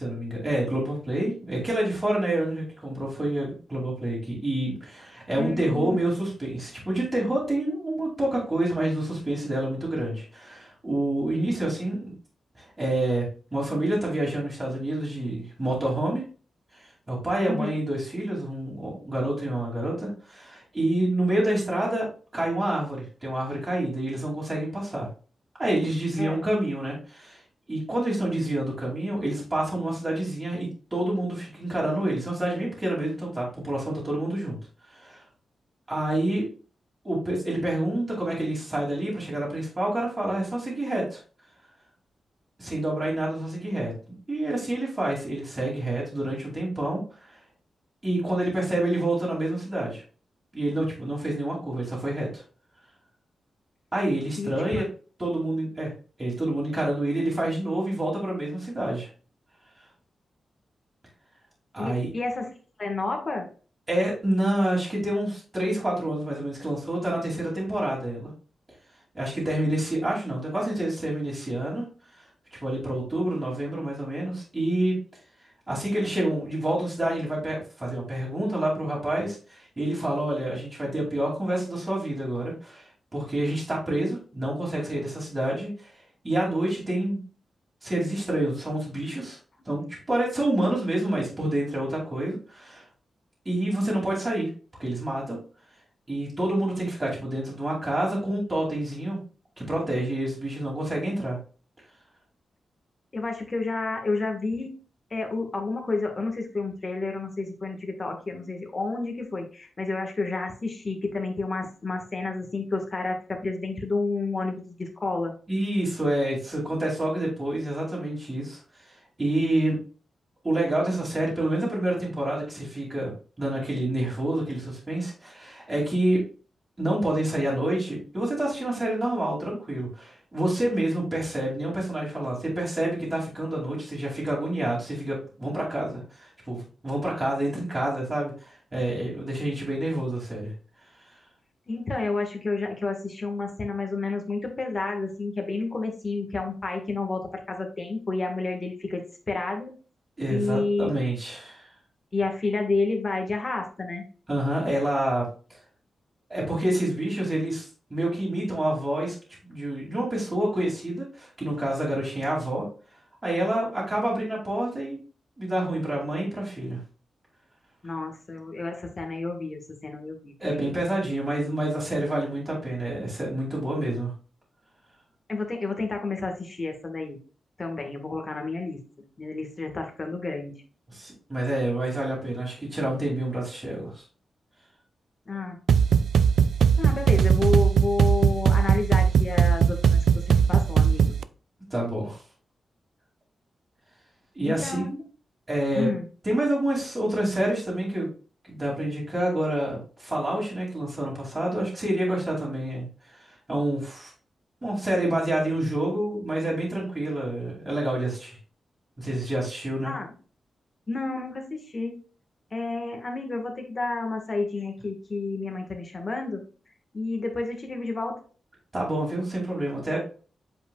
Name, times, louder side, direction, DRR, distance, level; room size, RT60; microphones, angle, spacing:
voice 1, 0.0-12.1 12.6-13.2 13.5-16.2 16.7-22.0 22.3-25.1 25.6-27.4 27.7-34.6 34.9-35.2 35.9-36.5 37.0-41.2 42.6-43.9 44.3-47.3 48.0-50.0 50.5-52.4 53.9-54.8 55.2-55.9 56.2-59.1 61.7-62.1 63.9-68.3 69.1-71.8 72.5-75.0 75.7-85.9 86.2-87.2 87.8-89.4 89.7-92.8 93.4-94.5 94.8-95.4 96.1-99.2 99.6-101.4 115.5-118.6 119.2-119.8 120.4-123.1 123.4-126.2 126.8-140.5 150.2-151.7 154.3-155.3 156.3-157.6 157.9-159.1 159.5-162.7 163.2-165.0 165.4-166.8 170.4-174.1 180.9-184.0 191.7-192.2 194.3-194.9 195.5-195.9 196.2-198.1 198.4-204.1 204.6-208.4 209.0-209.9 218.7-220.0, right 1 dB, 20° right, -4 dB, 2.7 m, -28 dB
voice 2, 5.4-6.1 17.5-17.8 26.2-26.4 54.4-54.8 61.8-62.5 62.8-63.5 103.1-104.7 105.1-115.3 141.7-149.7 150.3-150.9 152.1-154.0 167.8-170.7 175.3-177.2 177.6-178.8 179.2-180.6 185.3-185.6 186.8-191.2 194.4-195.0 195.7-196.1 209.8-210.1 210.9-212.0 212.5-216.4 216.9-218.2, left 3 dB, 30° left, 3 dB, 1.5 m, -30 dB
sound 1, 185.7-191.2, right 7 dB, 75° right, 0.4 m, -20 dB
8.0 x 5.1 x 2.3 m, 0.38 s
wide cardioid pair, 145°, 0 cm